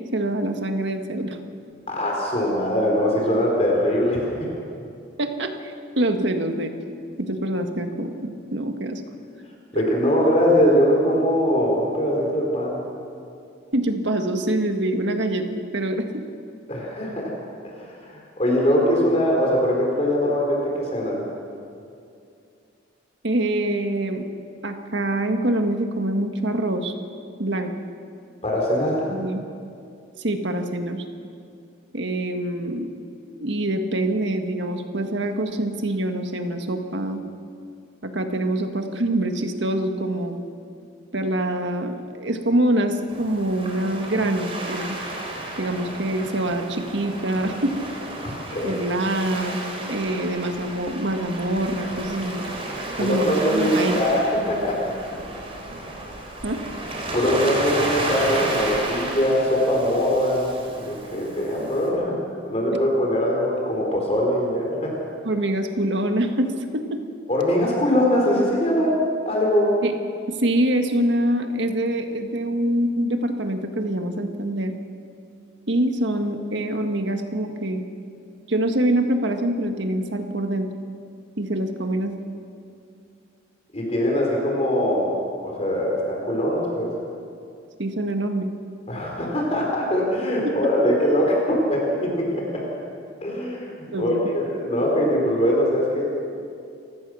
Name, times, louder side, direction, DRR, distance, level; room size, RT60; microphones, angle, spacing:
voice 1, 0.1-1.4 5.2-6.7 7.2-9.0 13.7-16.2 23.2-24.2 24.6-26.9 27.4-27.7 29.1-29.4 30.2-31.0 31.9-32.9 33.4-37.2 38.0-40.4 41.1-45.0 45.6-47.7 48.6-52.4 53.0-54.0 56.4-56.6 65.2-67.0 69.8-69.9 70.4-74.7 75.7-77.8 78.5-80.7 81.4-82.1 87.8-88.5 90.4-90.5 93.9-94.3, right 1 dB, 65° right, 5 dB, 1.7 m, -25 dB
voice 2, 1.9-4.5 9.7-12.8 16.7-17.3 17.6-21.2 28.4-29.1 48.2-48.7 53.0-54.8 57.1-62.2 62.5-64.9 67.3-69.0 69.2-69.7 83.7-86.9 88.9-92.6 93.2-93.7 94.0-96.0, equal, 35° left, -2 dB, 4.1 m, -22 dB
Waves surf, 43.1-61.9, right 2 dB, 30° right, 3.7 m, -32 dB
29.0 x 16.0 x 6.4 m, 2.5 s
head